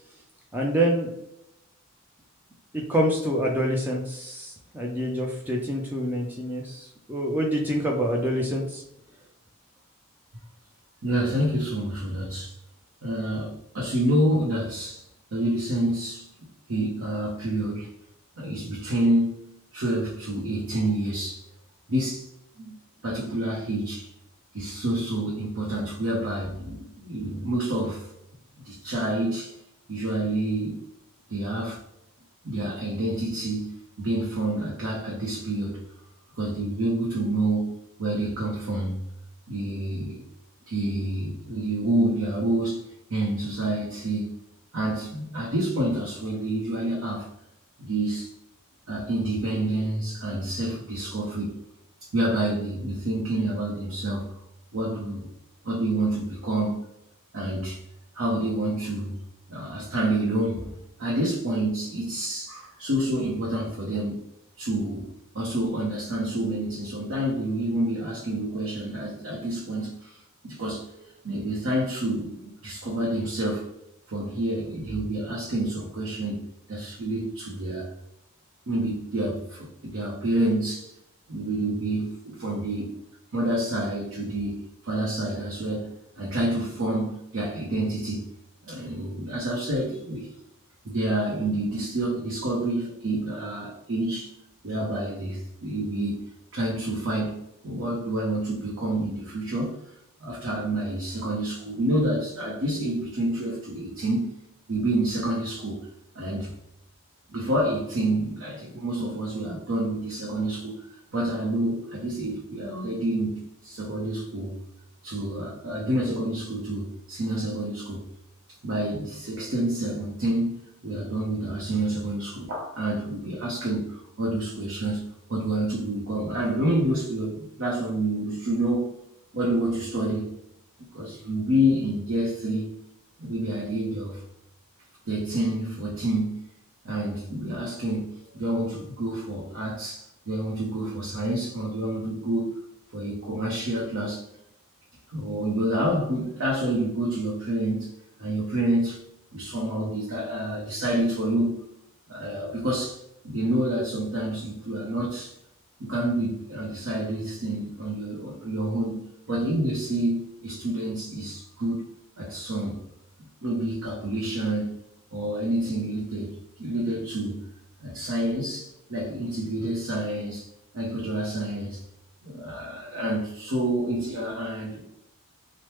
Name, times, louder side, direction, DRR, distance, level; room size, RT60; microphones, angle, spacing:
voice 1, 0.5-1.1 2.7-8.8, equal, 10° right, -1 dB, 0.3 m, -26 dB
voice 2, 11.0-12.5 13.0-15.0 15.3-16.3 16.7-17.9 18.4-21.5 21.9-22.3 22.6-22.7 23.0-24.1 24.5-28.1 28.6-29.6 29.9-30.8 31.3-31.8 32.4-35.8 36.3-39.0 39.5-40.2 40.7-44.3 44.7-47.3 47.8-48.3 48.9-51.6 52.0-54.4 54.7-55.3 55.6-56.8 57.3-57.8 58.1-59.2 59.5-64.3 64.6-73.7 74.1-76.4 76.7-77.9 78.7-80.9 81.3-82.9 83.3-85.9 86.2-88.3 88.6-90.3 90.8-94.3 94.6-96.2 96.5-99.8 100.2-104.3 104.7-105.8 106.1-106.5 107.3-110.8 111.1-114.6 115.0-118.0 118.6-129.0 129.3-130.3 130.9-132.7 133.2-134.2 135.1-136.4 136.8-142.6 142.9-144.3 145.1-147.9 148.2-149.0 149.3-151.6 152.1-155.3 155.8-161.9 162.2-162.8 163.4-164.8 165.1-167.4 167.8-170.5 170.7-171.8 172.2-174.8, right 1 dB, 65° right, -4 dB, 0.6 m, -28 dB
3.0 x 2.0 x 3.1 m, 0.81 s
head